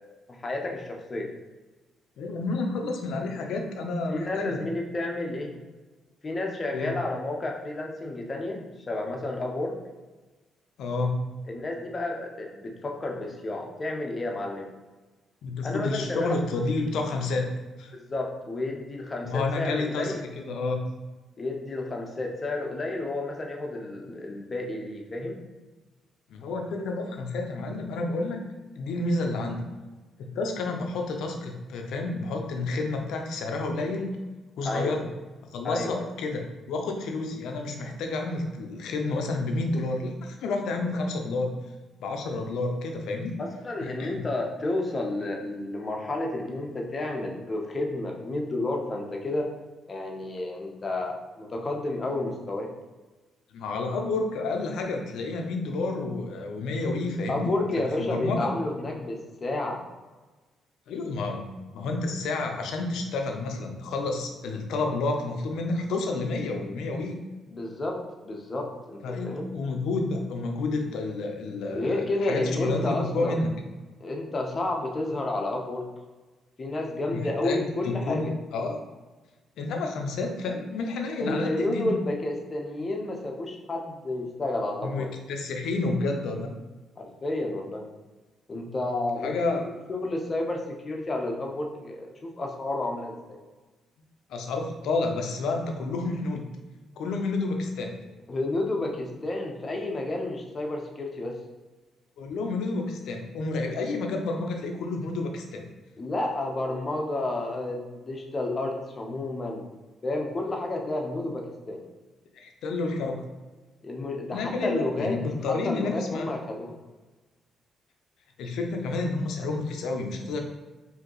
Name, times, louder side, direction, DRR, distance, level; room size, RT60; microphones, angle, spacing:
voice 1, 0.4-1.3 4.1-5.6 6.2-9.8 11.5-14.7 15.6-16.4 17.9-20.2 21.4-25.4 34.6-35.0 35.6-36.0 43.4-49.5 49.9-52.7 57.3-59.8 67.5-69.5 71.7-73.4 74.0-75.9 76.6-78.3 81.2-85.1 87.0-87.8 88.5-93.4 98.3-101.4 106.0-109.6 110.0-111.8 113.8-115.2 115.6-116.7, left 2 dB, 35° left, 1 dB, 0.8 m, -31 dB
voice 2, 2.2-4.6 6.7-6.9 10.8-11.3 15.4-17.5 17.8-17.9 19.2-20.8 26.3-28.4 28.8-29.6 30.2-34.1 34.6-35.1 35.5-41.5 42.0-43.4 43.8-44.3 53.5-57.5 58.0-58.5 60.9-67.2 69.0-73.5 77.1-78.8 79.6-81.9 84.8-86.5 89.2-89.6 94.3-96.5 97.0-97.9 102.2-105.7 112.3-113.2 114.3-116.3 118.4-120.4, left 3 dB, 80° left, 3 dB, 0.6 m, -30 dB
4.8 x 2.8 x 3.0 m, 1.2 s
cardioid pair, 90°, 0 cm